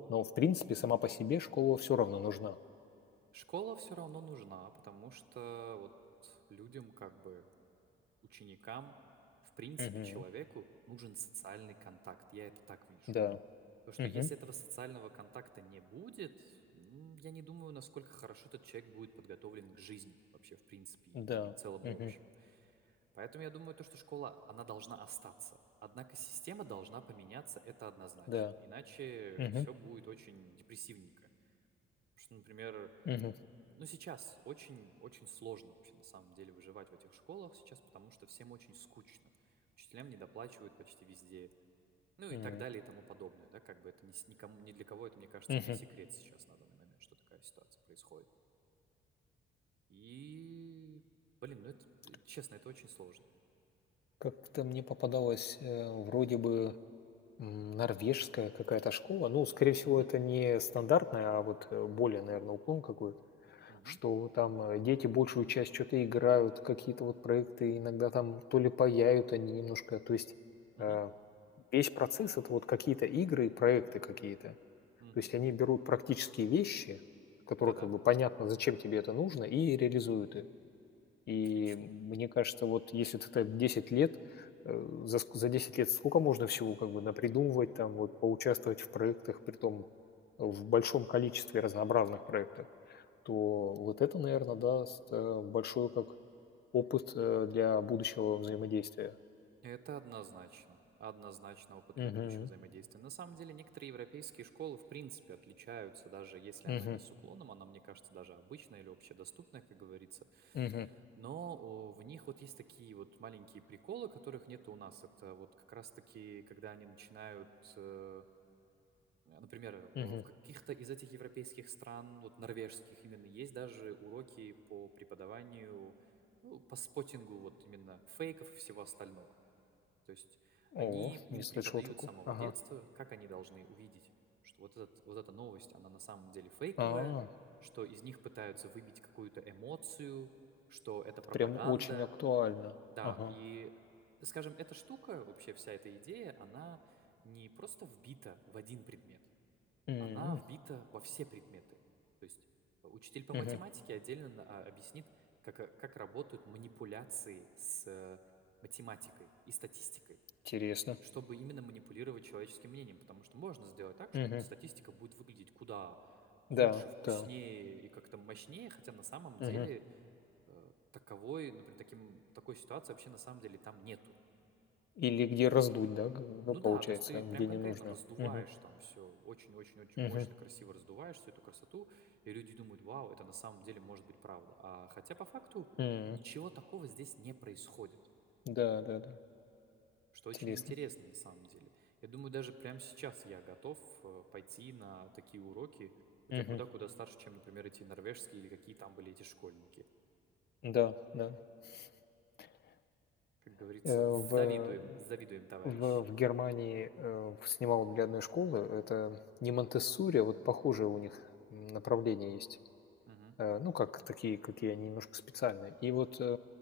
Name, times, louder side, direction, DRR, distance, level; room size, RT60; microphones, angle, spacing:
voice 1, 0.0-2.6 9.8-10.2 13.1-13.4 14.0-14.3 21.1-21.5 21.8-22.1 28.3-28.5 29.4-29.7 33.1-33.3 42.3-42.6 45.5-45.8 54.2-56.7 57.4-63.1 63.6-70.2 70.8-71.1 71.7-74.5 75.2-77.0 77.5-80.5 81.3-84.1 84.4-89.8 90.4-92.7 92.9-96.0 96.7-99.1 102.0-102.5 106.7-107.0 110.5-110.9 120.0-120.2 130.7-131.8 132.3-132.5 136.8-137.2 141.4-142.7 143.0-143.3 149.9-150.4 153.3-153.6 160.5-161.0 164.1-164.4 166.5-167.3 169.4-169.7 175.0-177.9 178.2-178.4 180.0-180.3 185.8-186.2 188.5-189.2 190.4-190.6 196.3-196.6 200.6-201.4 201.7-201.9 203.8-204.7 205.6-211.2 211.5-212.5 213.4-216.4, left 9 dB, 55° left, 17 dB, 0.6 m, -34 dB
voice 2, 3.3-5.9 6.2-7.5 8.3-8.9 9.6-13.2 13.9-20.2 20.4-22.7 23.1-31.1 32.2-32.9 33.7-39.2 39.8-41.5 42.2-47.0 47.3-48.2 49.9-51.0 51.4-51.8 52.0-53.2 59.8-60.1 63.7-64.0 70.8-71.0 75.0-75.5 77.6-77.9 81.6-81.7 99.6-118.2 119.3-125.9 126.4-129.3 130.1-134.0 134.6-137.2 137.6-140.3 140.7-142.1 142.9-143.8 144.2-147.0 147.2-149.2 150.0-151.6 152.2-152.4 152.8-155.1 155.4-158.2 158.7-160.2 161.0-166.0 166.5-170.0 170.5-170.7 171.1-174.1 176.5-185.7 186.1-188.0 190.2-195.9 196.3-199.8 203.4-206.1 213.1-213.4, right 9 dB, 55° right, 5 dB, 0.9 m, -49 dB
28.5 x 10.0 x 9.7 m, 2.8 s
cardioid pair, 90°, 20 cm